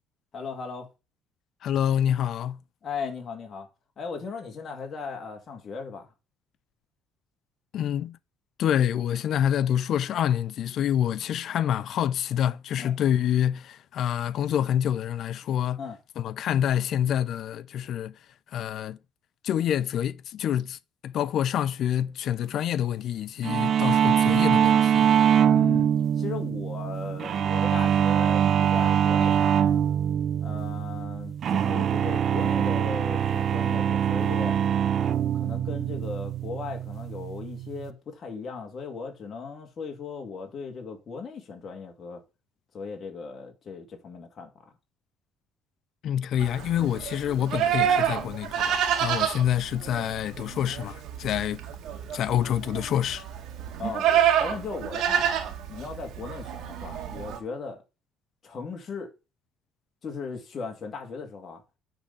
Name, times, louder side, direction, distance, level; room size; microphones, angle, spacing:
voice 1, 0.3-0.9 2.8-3.7 4.0-6.1 12.8-13.0 15.8-16.0 25.5-25.9 26.2-29.7 30.4-34.6 35.3-42.2 42.7-44.5 53.8-54.1 54.4-57.8 58.4-59.1 60.0-61.6, left 5 dB, 45° left, 2.1 m, -37 dB
voice 2, 1.6-2.6 7.7-8.2 8.6-15.8 16.2-18.1 18.5-19.0 19.4-20.8 21.0-25.1 46.0-51.6 52.1-53.2, left 10 dB, 65° left, 0.5 m, -27 dB
sound 1, 23.4-37.9, right 9 dB, 55° right, 0.6 m, -23 dB
Livestock farm animals working animals, 46.4-57.4, right 9 dB, 70° right, 1.9 m, -28 dB
9.7 x 4.1 x 5.6 m
supercardioid pair, 90°, 0 cm